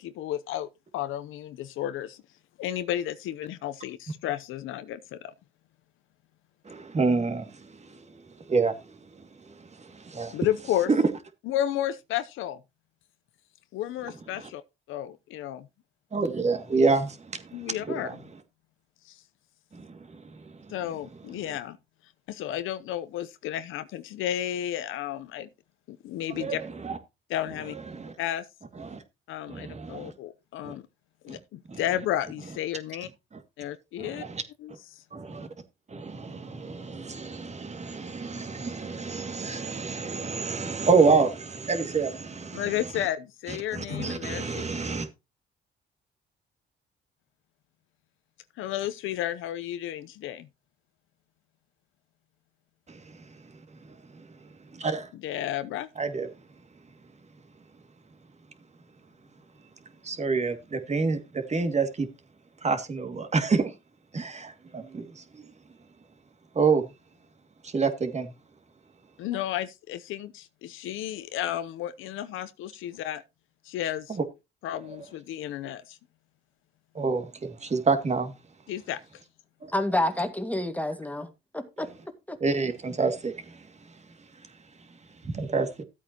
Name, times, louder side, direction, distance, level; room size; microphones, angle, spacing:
voice 1, 0.0-2.2 2.6-5.3 10.3-10.9 11.5-12.6 13.7-14.6 14.9-15.6 17.5-18.1 20.7-21.8 22.3-25.5 25.9-26.6 27.3-27.7 28.2-28.4 29.3-30.8 31.2-33.1 33.6-34.2 34.6-34.7 42.5-44.6 48.6-50.5 55.2-55.9 69.2-73.2 73.7-74.2 74.6-76.0 78.7-79.0, left 12 dB, 85° left, 0.8 m, -32 dB
voice 2, 6.7-8.7 9.5-10.4 10.9-11.0 14.4-14.5 16.1-18.2 19.7-20.2 20.7-20.8 21.4-21.6 26.3-27.0 27.7-28.1 28.7-29.0 29.5-30.1 30.6-30.7 31.3-31.4 31.7-31.8 33.3-33.4 34.0-34.4 35.1-35.5 35.9-43.0 43.5-45.1 52.9-53.2 54.7-55.1 56.0-56.3 60.0-62.1 62.6-63.7 64.1-65.4 66.5-66.9 67.6-68.3 74.1-74.2 74.9-75.1 76.9-78.3 79.6-79.7 82.4-83.6 85.2-85.8, right 4 dB, 35° right, 2.4 m, -28 dB
voice 3, 79.7-81.3 81.5-81.9 82.3-82.4, left 1 dB, 5° left, 1.9 m, -28 dB
14.0 x 8.5 x 3.0 m
cardioid pair, 90°, 20 cm